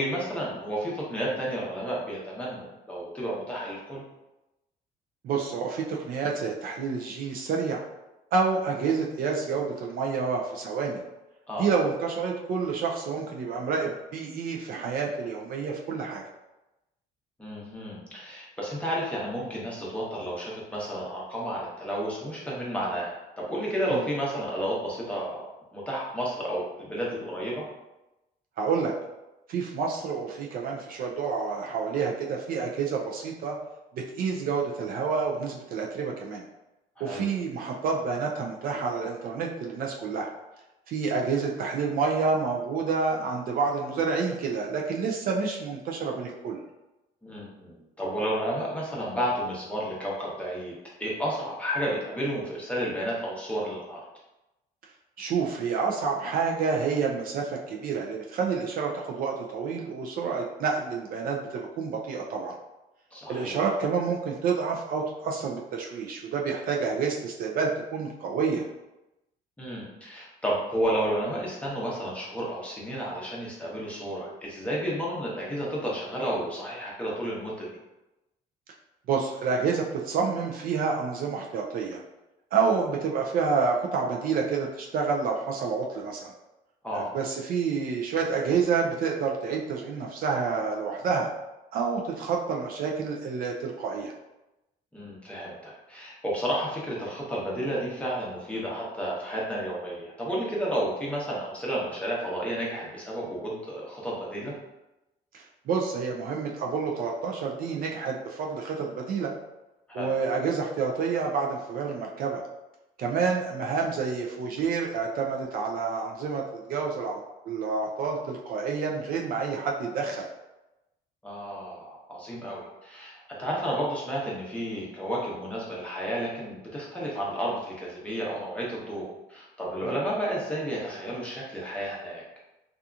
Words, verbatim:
مثلًا هو في تقنيات تانية العلماء بيتمنّوا لو تبقى متاحة للكل؟ بص، هو في تقنيات زي التحليل الجيني السريع أو أجهزة قياس جودة المية في ثواني. دي آه. لو انتشرت كل شخص ممكن يبقى مراقب بيئي في حياته اليومية في كل حاجة. اهم. بس أنت عارف يعني ممكن ناس تتوتر لو شافت مثلًا أرقام عن التلوث ومش فاهمين معناها. طب قُل لي كده لو مم. في مثلًا أدوات بسيطة متاحة في مصر أو في البلاد القريبة؟ هقول لك، في في مصر وفي كمان في شوية دول ع- حواليها كده في أجهزة بسيطة بتقيس جودة الهواء ونسبة الأتربة كمان، حلو. وفي محطات بياناتها متاحة على الإنترنت للناس كلها. في أجهزة تحليل مية موجودة عند بعض المزارعين كده، لكن لسه مش منتشرة بين الكل. اهم. طب ولو العلماء مثلًا بعتوا مسبار لكوكب بعيد، إيه أصعب حاجة بتقابلهم في إرسال البيانات أو الصور للأرض؟ شوف، هي أصعب حاجة هي المسافة الكبيرة اللي بتخلي الإشارة تاخد وقت طويل، وسرعة نقل البيانات بتكون بطيئة طبعا. صحيح. الإشارات كمان ممكن تضعف أو تتأثر بالتشويش، وده بيحتاج أجهزة استقبال تكون قوية. إمم. طب هو لو العلماء استنوا مثلًا شهور أو سنين علشان يستقبلوا صورة، إزاي بيضمنوا إن الأجهزة تفضل شغالة وصحيحة كده طول المدة دي؟ بص، الأجهزة بتتصمم فيها أنظمة احتياطية، أو بتبقى فيها قطع بديلة كده تشتغل لو حصل عطل مثلا. آه، آه. بس في شوية أجهزة بتقدر تعيد تشغيل نفسها لوحدها، أو تتخطى المشاكل التلقائية. إمم، فهمتك. وبصراحة فكرة الخطة البديلة دي فعلًا مفيدة حتى في حياتنا اليومية. طب قُل لي كده لو في مثلًا أمثلة لمشاريع فضائية نجحت بسبب وجود خطط بديلة؟ بص، هي مهمة أبولو تلتاشر دي نجحت بفضل خطط بديلة حلو. وأجهزة احتياطية بعد انفجار المركبة. كمان مهام زي فوجير اعتمدت على أنظمة تتجاوز الع- الأعطال تلقائيا من غير ما أي حد يتدخل. آه، عظيم أوي. أنت عارف أنا برضه سمعت إن في كواكب مناسبة للحياة، لكن بتختلف عن الأرض في الجاذبية أو نوعية الضوء. طب مم. العلماء بقى إزاي بيتخيلوا شكل الحياة هناك؟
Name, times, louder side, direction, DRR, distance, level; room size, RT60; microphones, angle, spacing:
voice 1, 0.0-4.0 11.5-11.7 17.4-25.5 25.7-27.6 37.0-37.3 47.2-50.7 51.0-54.0 63.1-63.6 69.6-77.7 86.8-87.2 94.9-104.5 109.9-110.1 121.2-132.2, equal, 10° left, -5 dB, 0.8 m, -32 dB
voice 2, 5.2-7.8 8.3-11.0 11.6-16.2 23.9-24.1 28.6-28.9 29.5-33.5 33.9-36.4 37.0-40.3 40.9-46.6 55.2-62.5 63.3-68.6 79.1-82.0 82.5-86.3 86.9-91.3 91.7-94.1 105.7-109.3 109.9-112.4 113.0-117.2 117.5-120.2 129.8-130.0, right 5 dB, 60° right, 0 dB, 0.4 m, -28 dB
2.7 x 2.4 x 2.4 m, 0.97 s
cardioid pair, 110°, 17 cm